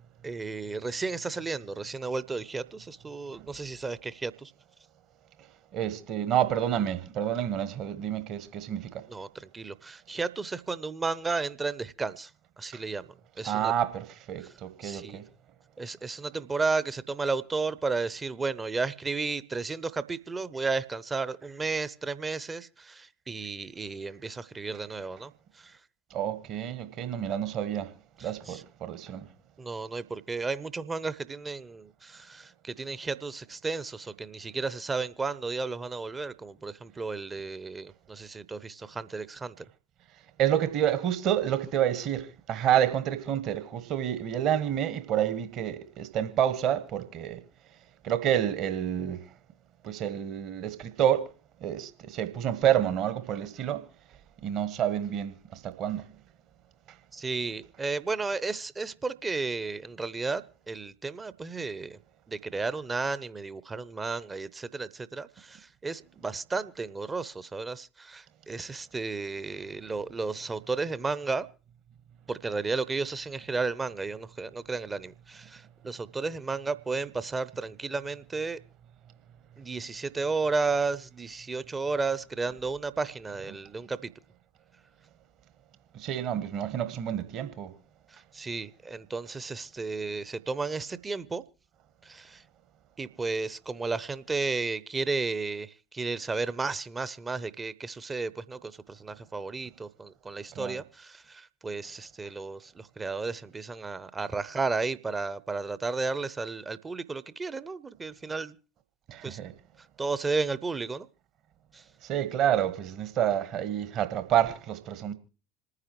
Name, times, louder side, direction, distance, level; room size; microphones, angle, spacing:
voice 1, 0.2-4.5 9.1-12.3 12.6-13.0 13.4-13.7 14.4-14.5 14.8-15.2 15.8-25.8 28.2-28.6 29.6-39.6 57.1-62.0 62.3-71.5 72.3-78.6 79.6-84.1 88.1-91.4 92.0-92.4 93.0-108.5 109.2-109.4 110.0-111.1 111.7-111.8, right 4 dB, 20° right, 0.6 m, -33 dB
voice 2, 5.7-9.0 12.7-12.8 13.5-15.2 26.1-27.9 28.2-29.2 40.4-47.4 48.0-49.2 49.8-51.3 51.6-53.8 54.4-56.0 85.9-87.7 100.6-100.8 109.1-109.5 112.0-115.1, right 10 dB, 50° right, 1.2 m, -28 dB
27.0 x 9.7 x 3.1 m
figure-of-eight pair, 70°, 0 cm